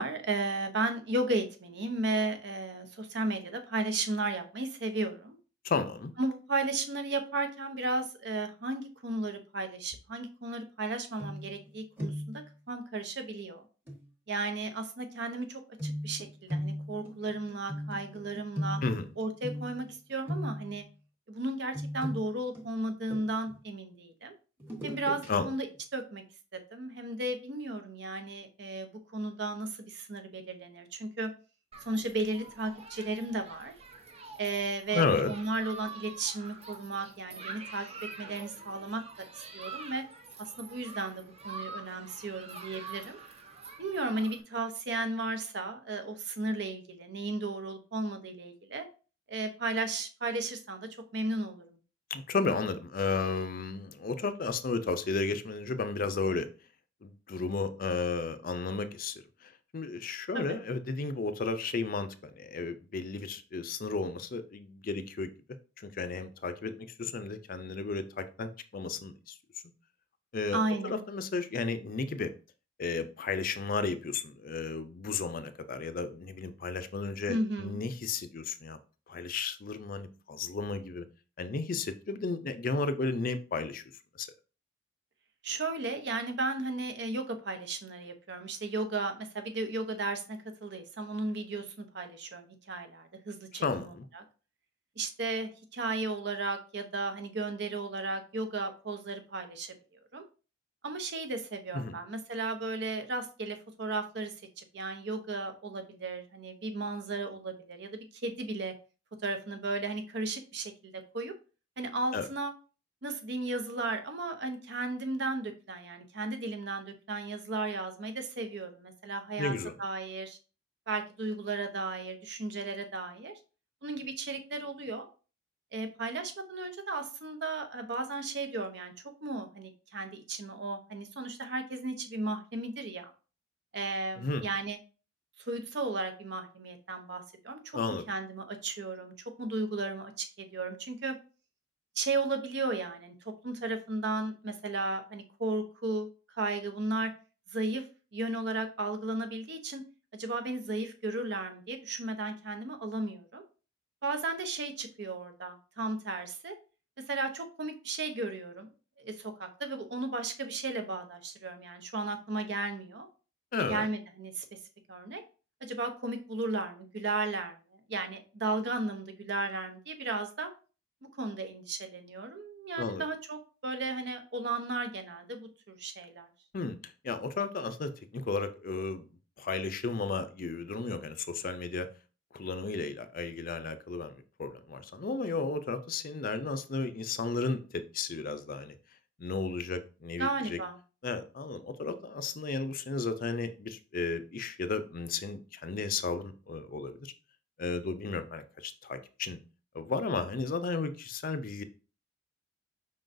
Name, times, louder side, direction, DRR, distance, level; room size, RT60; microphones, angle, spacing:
voice 1, 0.0-5.4 6.2-13.6 14.3-18.8 19.2-20.9 21.3-24.3 24.8-25.7 25.9-26.2 26.5-31.3 31.9-33.7 34.4-37.9 38.2-40.0 40.4-43.2 43.8-48.9 49.3-51.8 60.3-60.6 70.5-71.0 77.3-77.8 85.4-94.2 95.0-99.7 100.1-100.3 100.8-108.7 109.2-111.3 111.8-112.5 113.0-119.5 119.8-120.4 120.9-123.4 123.8-125.1 125.7-128.9 129.2-133.1 133.7-134.8 135.5-137.8 138.1-139.1 139.4-141.2 142.0-143.1 143.4-146.1 146.4-147.1 147.5-147.9 148.1-149.8 150.1-153.4 154.0-156.6 157.1-158.7 159.0-163.1 163.7-164.4 164.9-165.2 165.6-167.6 167.9-170.5 171.2-176.3 190.2-190.8, right 2 dB, 65° right, 7 dB, 0.8 m, -35 dB
voice 2, 5.6-6.1 18.8-19.0 25.3-25.5 34.9-35.3 52.1-56.5 57.0-65.3 65.8-69.4 70.3-72.3 72.8-78.8 79.1-81.1 81.4-83.8 84.2-84.3 93.5-94.1 101.7-102.0 112.1-112.3 119.4-119.7 134.2-134.5 137.7-138.1 163.5-163.9 172.8-173.0 176.5-179.0 179.4-181.9 182.3-188.7 189.2-190.6 191.0-197.1 197.6-199.4 199.7-201.6, left 4 dB, 50° left, 11 dB, 0.5 m, -33 dB
sound 1, 11.2-11.7 12.0-12.4 13.9-14.0 15.8-19.9 20.3-20.8 21.7-23.6 24.6-25.3 25.7-25.8, equal, 10° right, 1.1 m, -37 dB
Human group actions, 31.7-44.4, right 4 dB, 35° right, 0.8 m, -46 dB
5.3 x 3.8 x 2.6 m, 0.34 s
head